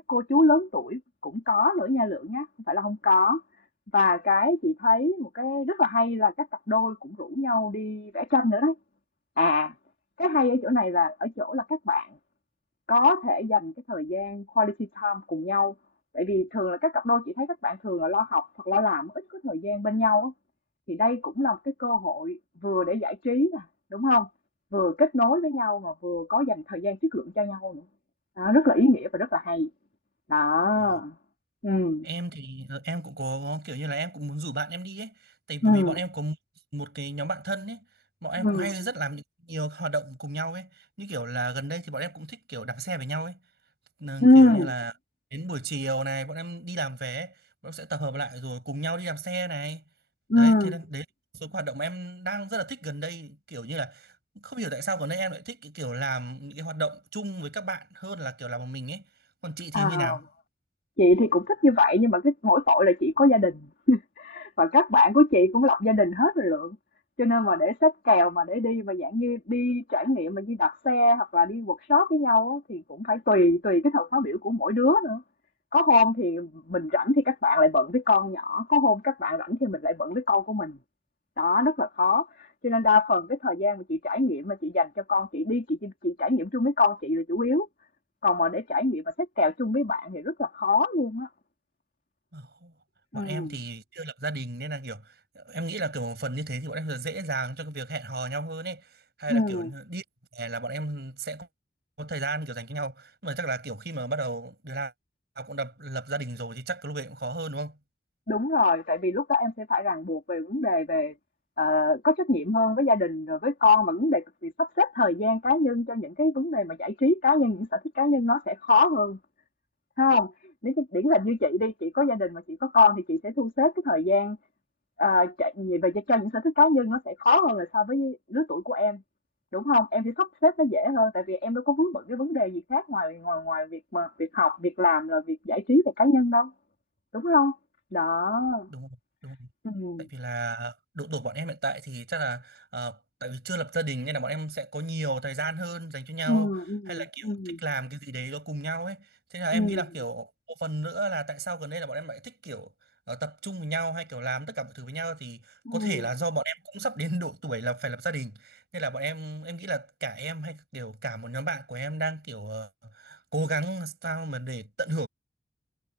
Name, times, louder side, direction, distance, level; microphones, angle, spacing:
voice 1, 0.0-3.4 3.9-8.7 9.4-9.7 10.2-12.1 12.9-15.7 16.1-20.3 20.9-23.7 23.9-24.3 24.7-27.9 28.4-29.7 30.3-31.2 31.6-32.1 35.6-36.0 38.4-38.7 44.2-44.7 50.3-50.8 59.7-60.2 61.0-66.8 67.2-75.2 75.7-80.8 81.4-82.3 82.6-87.7 88.2-91.3 93.1-93.6 99.3-99.7 108.3-111.1 111.6-119.2 120.0-120.3 120.6-124.4 125.0-129.0 129.5-136.5 137.1-137.6 137.9-138.7 139.6-140.1 146.3-147.6 149.5-149.8 155.7-156.0, left 3 dB, 50° left, 2.4 m, -24 dB
voice 2, 32.0-36.4 36.7-37.8 38.2-43.4 44.0-44.9 45.3-47.3 47.6-49.8 50.3-51.0 51.3-59.0 59.4-60.2 92.3-92.7 93.1-95.0 95.3-98.8 99.2-100.0 100.3-101.5 102.0-104.9 105.4-107.8 138.7-138.9 139.2-139.5 140.0-146.5 146.9-149.1 149.3-150.3 150.6-152.7 153.1-155.4 155.7-162.7 163.0-165.1, right 2 dB, 60° right, 7.4 m, -33 dB
head